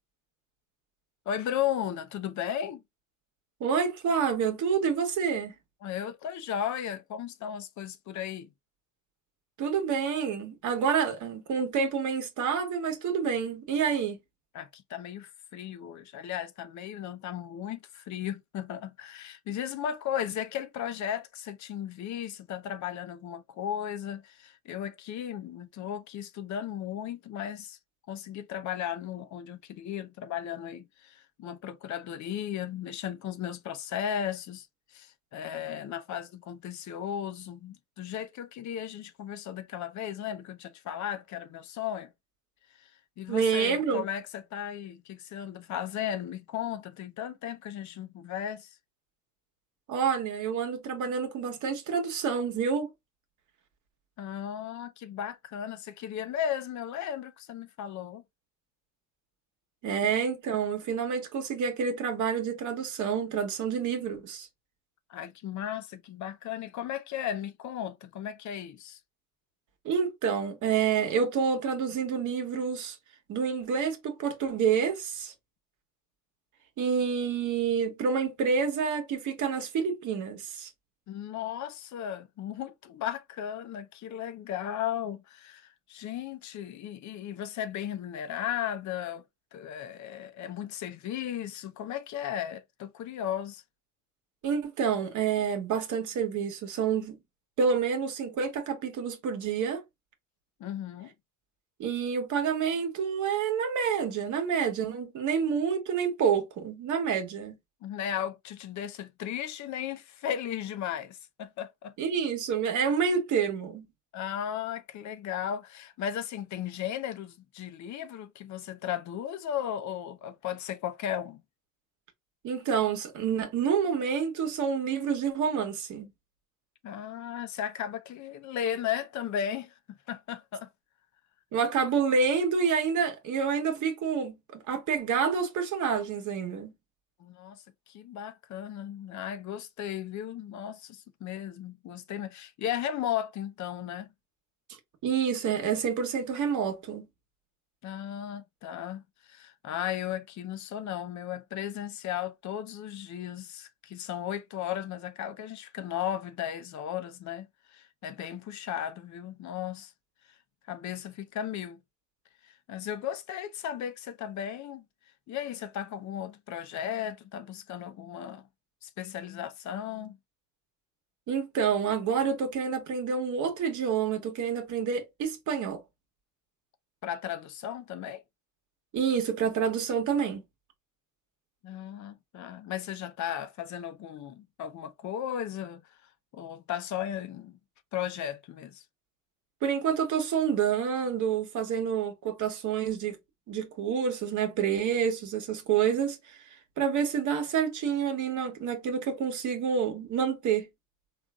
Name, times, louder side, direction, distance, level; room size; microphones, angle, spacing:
voice 1, 1.3-2.8 5.8-8.5 14.5-27.8 28.1-42.1 42.8-42.9 43.2-48.8 54.2-58.2 65.1-69.0 81.1-89.2 89.5-93.6 100.6-101.1 107.8-111.9 114.1-121.4 126.8-130.7 137.2-144.1 147.8-159.9 160.7-161.8 162.4-164.8 165.3-168.5 168.8-170.2 177.0-178.2 181.6-186.0 186.3-187.6 187.9-188.8, left 10 dB, 70° left, 0.6 m, -35 dB
voice 2, 3.6-5.5 9.6-14.2 43.3-44.0 49.9-52.9 59.8-64.5 69.8-73.0 73.3-75.3 76.8-80.7 94.4-97.2 97.6-99.8 101.8-107.6 112.0-113.9 122.4-126.1 131.5-136.7 145.0-147.1 171.3-175.8 178.9-180.4 189.6-193.2 193.5-196.4 196.8-200.7, right 6 dB, 75° right, 1.0 m, -28 dB
3.7 x 2.5 x 2.3 m
cardioid pair, 90°, 30 cm